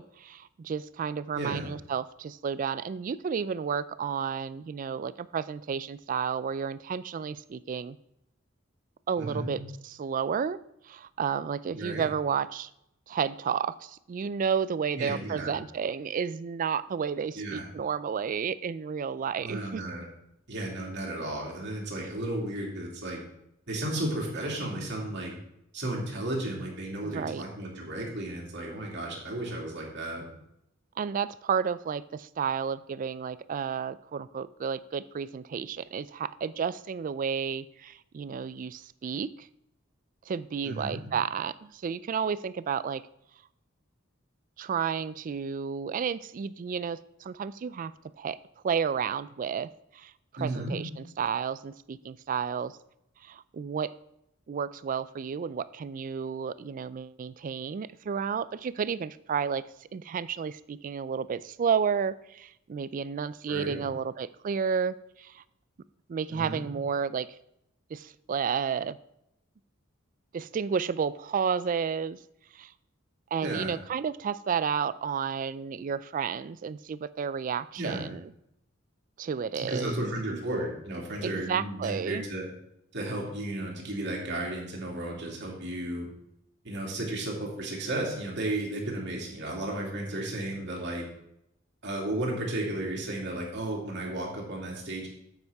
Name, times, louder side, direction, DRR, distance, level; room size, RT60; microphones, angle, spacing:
voice 1, 0.0-8.0 9.1-9.6 9.8-10.6 10.8-12.7 13.1-19.8 27.0-27.4 31.0-39.5 40.3-43.0 44.6-47.9 48.2-48.4 48.6-50.1 50.4-52.7 53.2-53.9 54.5-59.6 59.9-65.4 66.1-67.3 67.9-69.0 70.3-72.2 72.5-72.7 73.3-78.2 79.2-80.1 81.2-82.2, right 6 dB, 40° right, 16 dB, 0.3 m, -31 dB
voice 2, 1.3-1.7 9.2-9.5 11.7-12.1 15.0-15.5 17.4-17.7 19.4-20.1 20.5-23.2 23.7-25.3 25.7-30.2 40.6-41.0 50.4-50.8 63.5-63.8 66.3-66.6 73.4-73.7 77.7-78.1 79.6-82.5 82.9-86.1 86.6-91.0 91.8-95.1, right 1 dB, 55° right, -1 dB, 2.4 m, -34 dB
9.2 x 8.0 x 3.5 m, 0.80 s
head